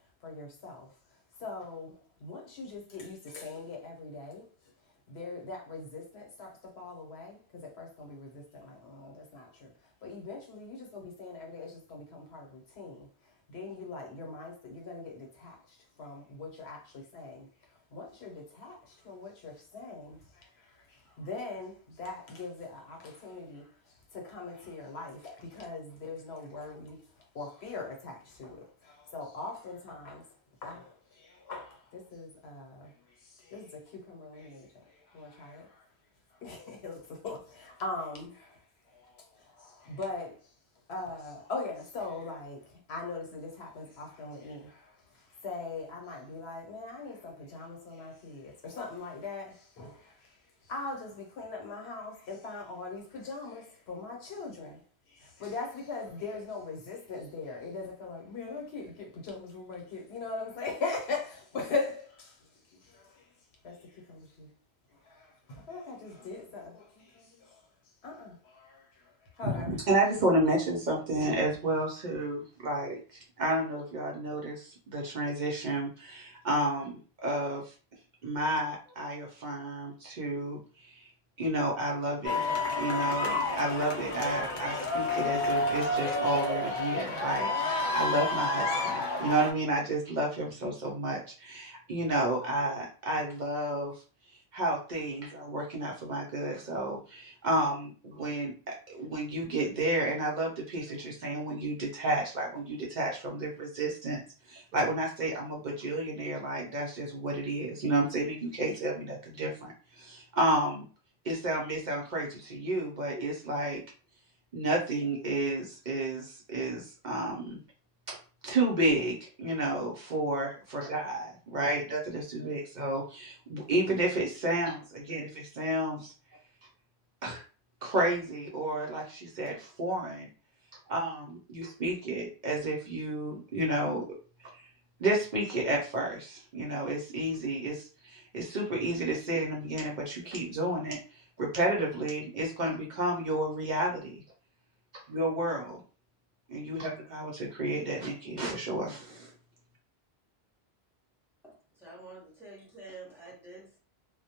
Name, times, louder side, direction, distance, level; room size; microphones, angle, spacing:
voice 1, 0.2-0.9 1.4-1.9 2.2-4.5 5.1-9.7 10.0-13.1 13.5-15.6 16.0-17.5 17.9-23.7 24.1-27.0 27.3-30.2 30.6-32.9 33.2-35.8 36.4-38.6 38.9-40.4 40.9-44.9 45.4-50.4 50.7-54.7 55.1-61.2 61.5-62.4 62.8-63.2 63.6-64.5 65.1-67.6 68.0-69.0 69.4-69.7, left 3 dB, 80° left, 1.0 m, -41 dB
voice 2, 69.4-73.0 73.4-77.6 78.2-80.6 81.4-82.4 82.8-87.5 87.9-93.9 94.5-104.2 104.5-110.8 111.2-113.8 114.5-117.6 118.4-126.1 127.2-127.4 127.8-130.3 130.9-134.0 135.0-141.0 141.4-144.2 145.1-145.8 146.5-149.3, right 1 dB, 55° right, 0.6 m, -31 dB
sound 1, 82.2-89.5, left 2 dB, 55° left, 0.6 m, -30 dB
voice 3, 151.4-153.8, right 3 dB, 5° right, 0.7 m, -48 dB
2.1 x 2.1 x 2.7 m
omnidirectional pair, 1.1 m